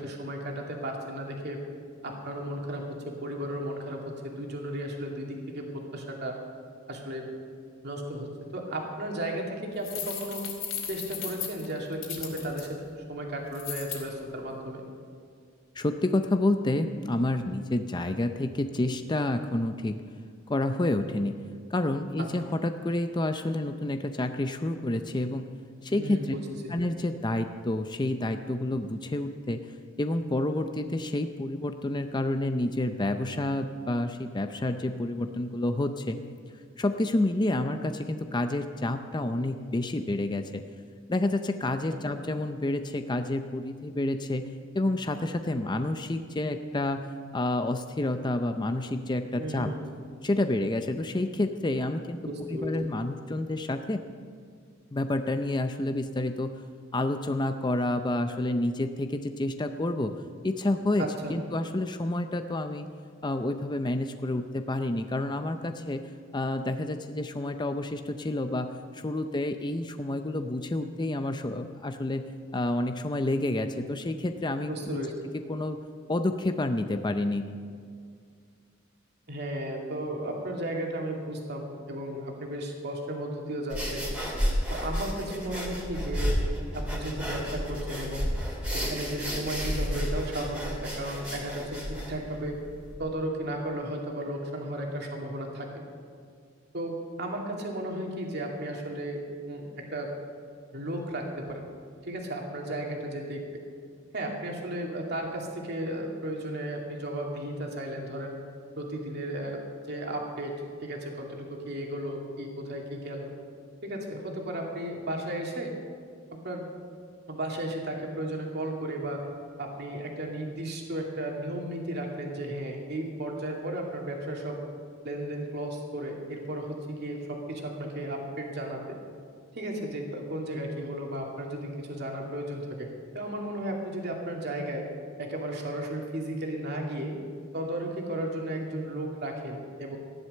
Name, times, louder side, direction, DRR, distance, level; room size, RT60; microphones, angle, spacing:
voice 1, 0.0-1.6 2.0-6.4 6.9-7.2 7.8-10.4 10.9-14.8 22.2-22.3 25.9-26.7 49.4-49.8 52.3-52.7 61.0-61.4 74.7-75.1 79.3-84.1 84.7-88.3 88.7-91.8 92.1-92.6 93.0-95.7 96.7-99.2 99.5-100.1 100.7-101.7 102.0-103.4 104.1-108.4 108.8-109.6 109.9-110.5 110.8-113.3 113.8-115.7 116.3-116.6 117.3-119.3 119.6-124.6 125.0-129.0 129.5-132.9 133.1-134.9 135.2-137.2 137.5-140.0, right 1 dB, 55° right, 0 dB, 2.5 m, -34 dB
sound 1, 9.8-12.7 13.5-14.0, left 9 dB, 80° left, 2.7 m, -36 dB
voice 2, 15.8-20.0 20.5-21.3 21.7-25.5 25.8-26.3 26.7-29.6 30.0-36.2 36.8-40.6 41.1-47.1 47.3-49.7 50.2-52.2 52.5-54.0 54.9-56.6 56.9-60.1 60.4-62.9 63.2-66.1 66.3-68.7 68.9-75.1 75.5-75.8 76.1-77.5, left 1 dB, 20° left, 7 dB, 0.5 m, -29 dB
sound 2, 83.7-93.0, equal, 5° right, 3.0 m, -32 dB
14.5 x 11.0 x 6.7 m, 2.2 s
head